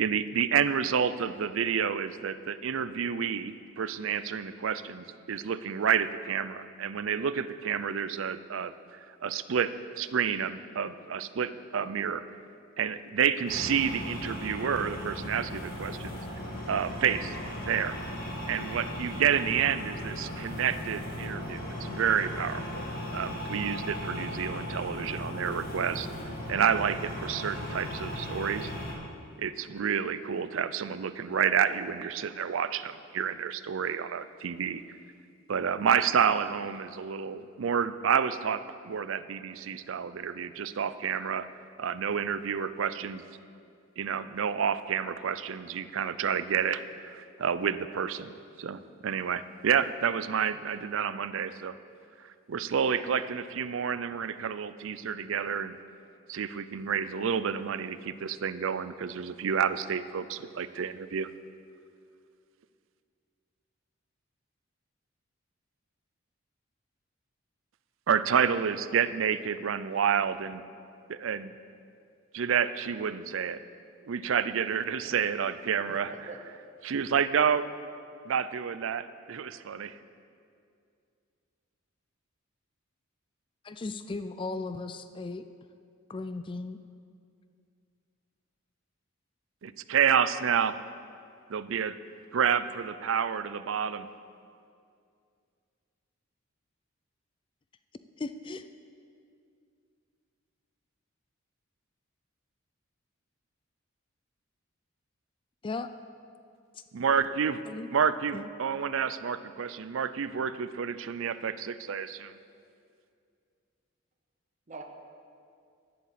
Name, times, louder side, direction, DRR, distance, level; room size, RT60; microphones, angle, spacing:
voice 1, 0.0-9.7 10.0-12.2 12.8-16.2 16.7-18.0 18.5-22.9 23.1-26.1 26.5-28.7 29.4-34.8 35.5-41.5 41.8-43.2 44.0-48.3 48.6-51.8 52.5-55.8 56.3-61.3 68.1-70.6 71.1-71.5 72.3-73.6 74.0-76.1 76.8-77.7 78.2-79.9 89.6-90.8 91.5-91.9 92.3-94.1 106.9-107.6 107.9-112.4, right 7 dB, 65° right, 14 dB, 0.4 m, -29 dB
sound 1, 13.5-28.9, left 1 dB, 45° left, 2.1 m, -37 dB
voice 2, 74.9-75.3 75.6-76.5 114.7-114.8, right 3 dB, 35° right, 4 dB, 0.8 m, -45 dB
voice 3, 83.6-85.4 86.1-86.8 98.2-98.6 105.6-105.9 106.7-106.8 107.7-107.9 108.3-108.5, left 3 dB, 25° left, 10 dB, 0.3 m, -36 dB
11.0 x 7.9 x 7.4 m, 2.4 s
head